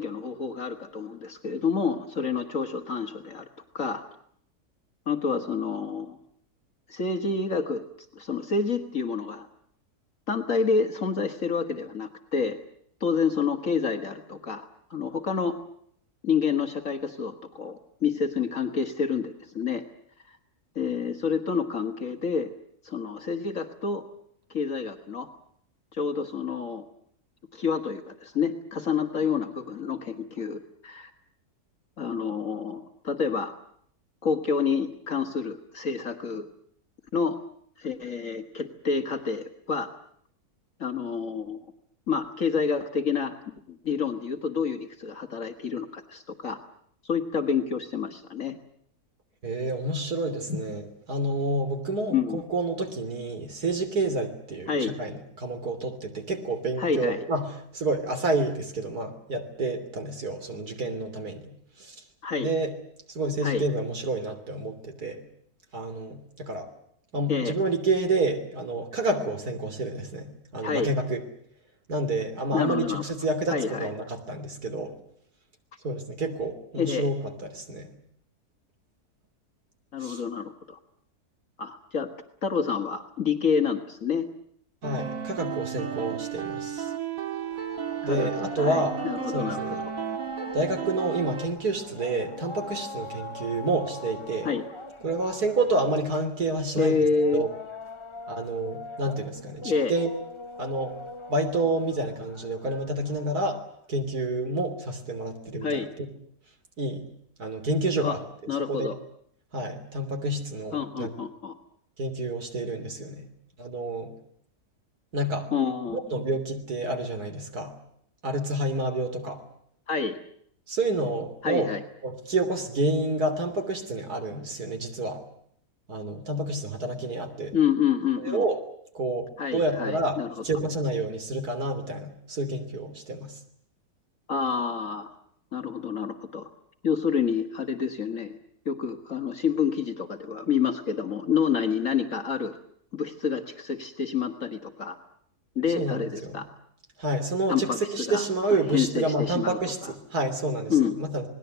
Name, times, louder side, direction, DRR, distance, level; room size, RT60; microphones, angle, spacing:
voice 1, 0.0-3.5 3.7-4.0 5.1-6.2 6.9-7.8 8.2-9.5 10.3-12.6 13.0-15.6 16.2-19.8 20.3-20.4 20.8-22.5 22.8-24.0 24.5-25.3 25.9-26.8 27.5-31.1 32.0-33.5 34.2-36.5 37.1-37.4 37.8-39.9 40.8-41.6 42.1-43.4 43.7-46.6 47.0-48.6 52.1-52.4 54.7-54.9 56.8-57.3 62.2-62.5 63.4-63.6 67.3-67.6 70.6-70.9 72.5-73.0 73.5-73.9 76.8-77.1 79.9-80.8 81.6-82.1 82.4-84.3 88.0-89.6 94.4-94.6 96.8-97.4 99.6-99.9 105.6-105.9 108.0-108.2 108.5-109.0 110.7-111.5 115.5-116.0 119.9-120.2 121.4-121.8 127.5-128.4 129.4-130.3 134.3-135.1 135.5-136.5 136.8-138.4 138.7-142.6 142.9-145.0 145.6-146.5 147.5-149.9 150.7-150.9, left 6 dB, 55° left, 6 dB, 2.0 m, -28 dB
voice 2, 49.4-62.0 62.4-62.7 63.1-65.2 65.7-66.7 67.1-71.2 71.9-75.0 75.8-77.9 80.0-80.2 84.8-86.9 88.0-88.9 89.3-89.8 90.5-94.5 95.0-97.5 98.3-100.1 100.6-100.9 101.3-103.6 103.9-106.1 106.8-107.1 107.4-108.9 109.5-111.1 112.0-113.3 113.6-114.1 115.1-115.5 115.9-117.7 118.2-119.4 120.7-121.7 122.0-125.2 125.9-127.5 128.2-128.6 128.9-130.2 130.4-133.4 145.7-146.5 147.0-151.3, right 2 dB, 75° right, 6 dB, 3.8 m, -29 dB
sound 1, 84.8-91.5, right 9 dB, 60° right, 2.2 m, -34 dB
sound 2, 87.3-103.7, left 2 dB, 20° left, 0.9 m, -42 dB
28.5 x 20.0 x 8.1 m, 0.67 s
omnidirectional pair, 1.6 m